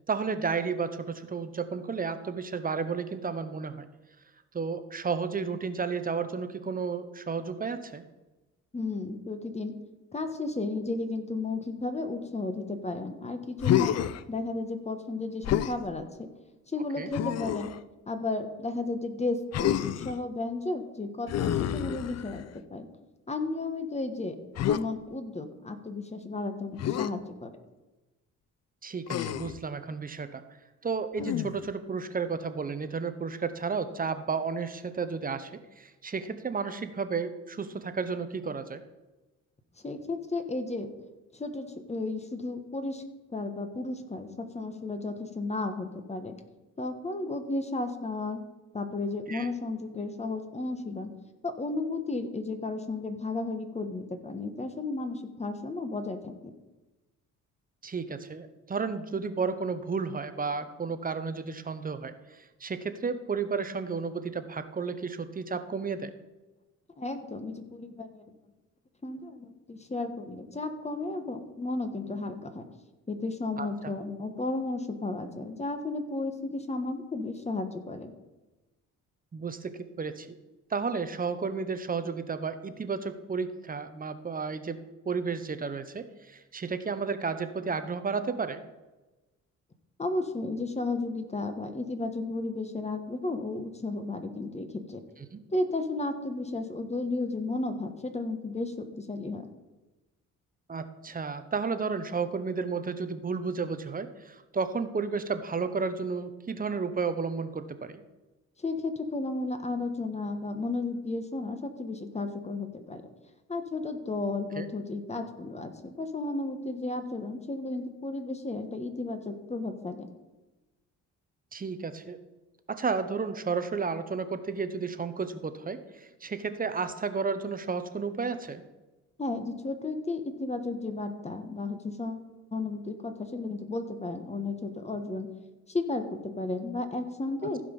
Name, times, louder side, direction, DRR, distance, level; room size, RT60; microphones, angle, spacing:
voice 1, 0.1-3.9 4.5-8.0 17.0-17.1 28.8-30.4 30.8-38.8 49.3-49.5 57.8-66.1 73.6-73.9 79.3-80.3 80.7-84.8 85.0-88.6 95.3-95.4 100.7-108.0 114.6-114.7 121.5-122.2 122.7-128.6 137.4-137.6, right 5 dB, 30° right, 10 dB, 0.9 m, -32 dB
voice 2, 8.7-9.7 10.1-16.3 16.7-17.7 18.1-22.9 23.3-24.4 24.7-27.5 39.8-40.9 41.3-43.0 43.3-46.3 46.8-48.4 48.7-51.1 51.4-56.5 67.0-68.3 69.0-72.7 73.1-78.1 90.0-95.0 95.5-99.5 108.6-113.0 113.5-120.1 129.2-135.3 135.7-137.6, left 2 dB, 20° left, 8 dB, 1.3 m, -33 dB
Human voice, 13.6-14.2 15.4-15.8 17.1-17.8 19.5-20.2 21.3-22.5 24.6-24.8 26.8-27.1 29.1-29.6 31.2-31.7, left 11 dB, 55° left, 0.5 m, -28 dB
15.5 x 5.2 x 5.4 m, 1.1 s
cardioid pair, 90°, 30 cm